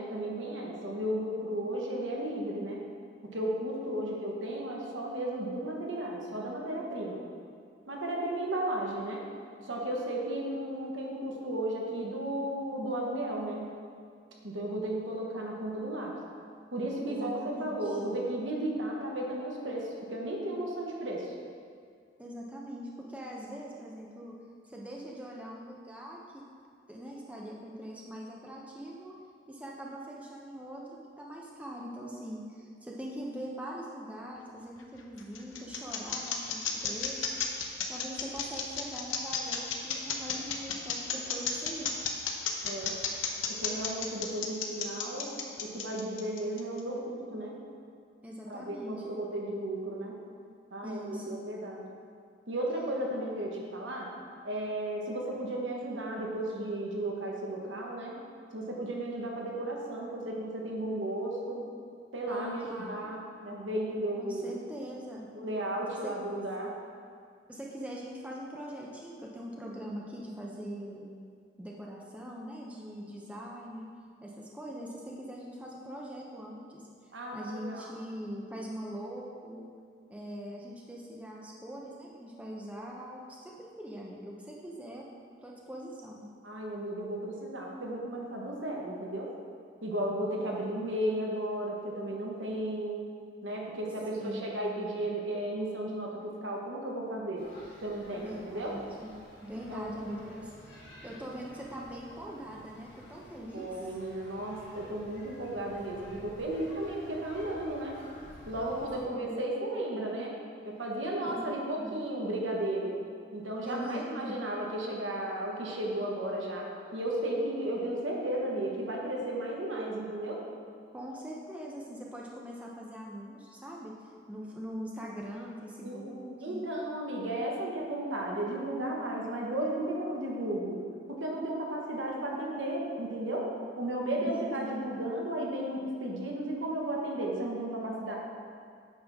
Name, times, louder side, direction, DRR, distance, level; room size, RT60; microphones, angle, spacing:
voice 1, 0.0-2.8 3.2-7.2 7.9-9.2 9.6-13.7 14.4-16.1 16.7-21.3 42.6-43.0 43.5-45.3 45.6-47.5 48.5-50.1 50.7-51.8 52.5-54.1 54.4-58.2 58.5-61.7 62.1-64.5 65.3-66.7 77.1-77.9 86.4-89.3 89.8-93.0 93.4-97.5 97.8-98.7 99.7-100.0 103.5-108.0 108.5-110.3 110.6-112.9 113.3-120.4 125.8-126.0 126.4-130.8 131.1-133.5 133.8-138.2, right 1 dB, 80° right, -2 dB, 1.2 m, -34 dB
voice 2, 17.1-18.0 22.2-24.4 24.6-26.5 26.9-29.1 29.5-37.5 37.9-42.1 48.2-49.2 50.8-51.4 62.3-63.2 64.1-65.3 65.9-66.1 67.5-71.0 71.6-73.9 74.2-79.7 80.1-85.1 85.4-86.3 94.1-94.6 98.2-99.1 99.4-103.7 108.5-109.4 111.3-111.4 111.7-111.9 113.6-114.4 120.9-124.0 124.3-126.7 134.2-134.8, equal, 5° right, -3 dB, 0.6 m, -42 dB
sound 1, 34.8-46.8, left 7 dB, 90° left, 0.8 m, -33 dB
sound 2, 97.3-109.0, equal, 65° left, 1.9 m, -52 dB
8.8 x 5.6 x 3.5 m, 2.2 s
head